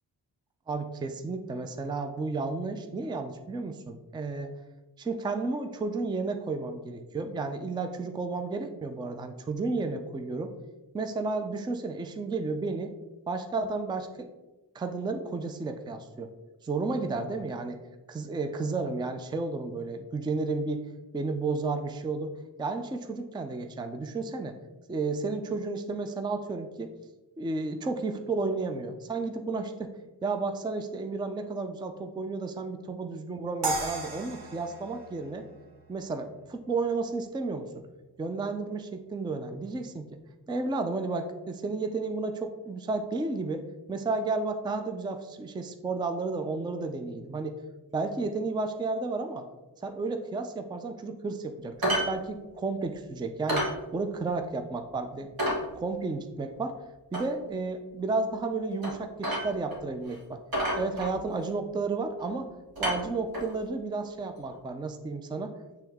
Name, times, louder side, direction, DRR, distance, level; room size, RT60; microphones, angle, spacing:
voice 1, 0.7-4.5 5.0-10.5 10.9-12.9 13.3-14.3 14.7-16.3 16.6-17.8 18.1-20.8 21.1-22.3 22.6-24.6 24.9-26.9 27.4-29.9 30.2-35.4 35.9-37.7 38.2-40.1 40.5-47.6 47.9-49.5 49.8-55.3 55.8-56.8 57.1-60.4 60.7-62.5 62.8-65.5, right 3 dB, 10° right, 7 dB, 0.3 m, -32 dB
sound 1, 33.6-36.7, right 2 dB, 75° right, 1.0 m, -35 dB
sound 2, 51.8-52.1 52.4-52.5 52.9-53.0 53.5-53.8 54.2-54.3 54.7-54.8 55.4-55.6 57.1-57.3 58.8-59.0 59.2-59.8 60.1-60.2 60.5-61.5 62.2-62.4 62.8-63.5 64.5-64.6, equal, 60° right, 2.0 m, -30 dB
8.1 x 3.3 x 3.5 m, 1.1 s
wide cardioid pair, 155°, 41 cm